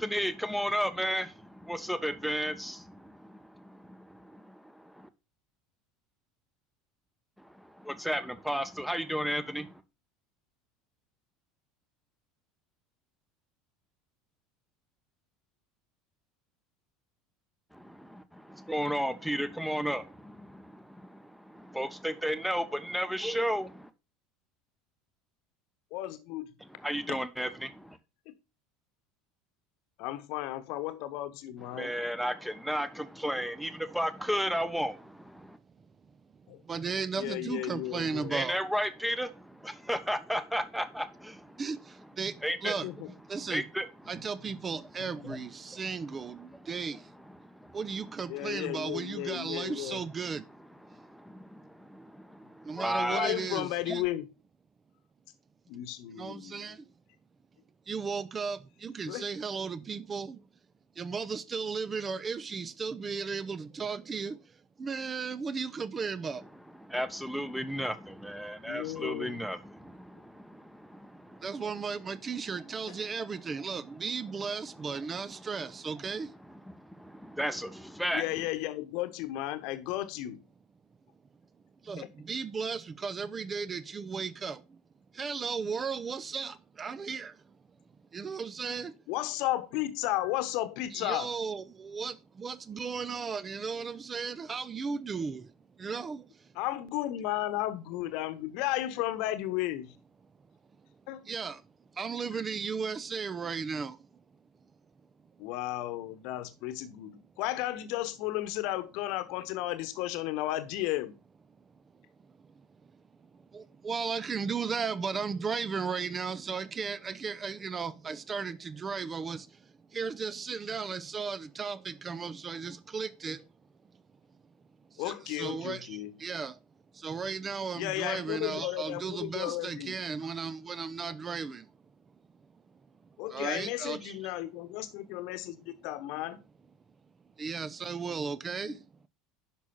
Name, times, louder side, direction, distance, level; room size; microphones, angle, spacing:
voice 1, 0.0-5.1 7.4-9.8 17.7-23.9 26.7-28.0 31.7-35.6 38.3-41.6 42.4-42.7 43.5-43.9 45.3-45.4 45.7-45.8 46.5-47.0 47.4-47.8 50.9-53.3 66.8-71.6 74.9-75.0 75.3-75.4 76.5-78.2, equal, ahead, 1.1 m, -34 dB
voice 2, 25.9-26.5 27.1-27.2 28.3-28.4 30.0-31.9 36.5-36.6 37.1-38.4 42.6-43.1 45.0-45.3 48.3-50.0 53.1-54.3 55.7-56.8 59.1-59.3 68.6-69.4 72.9-73.0 78.1-80.4 82.0-82.1 88.7-91.3 96.5-100.0 101.1-101.3 105.4-111.1 125.0-126.1 127.8-129.9 133.2-136.4 138.6-138.8, left 15 dB, 55° left, 1.2 m, -34 dB
voice 3, 36.3-38.5 41.6-42.9 43.3-43.6 44.1-47.1 47.7-50.4 52.6-54.0 56.1-56.9 57.9-60.5 61.0-66.5 71.4-76.4 81.8-84.8 85.1-87.6 88.1-89.0 90.9-95.5 95.8-96.5 101.2-101.6 101.9-104.2 112.5-123.5 124.9-126.6 126.9-131.7 133.3-134.1 137.4-138.9, right 5 dB, 25° right, 0.9 m, -36 dB
10.5 x 6.1 x 4.1 m
figure-of-eight pair, 70°, 0 cm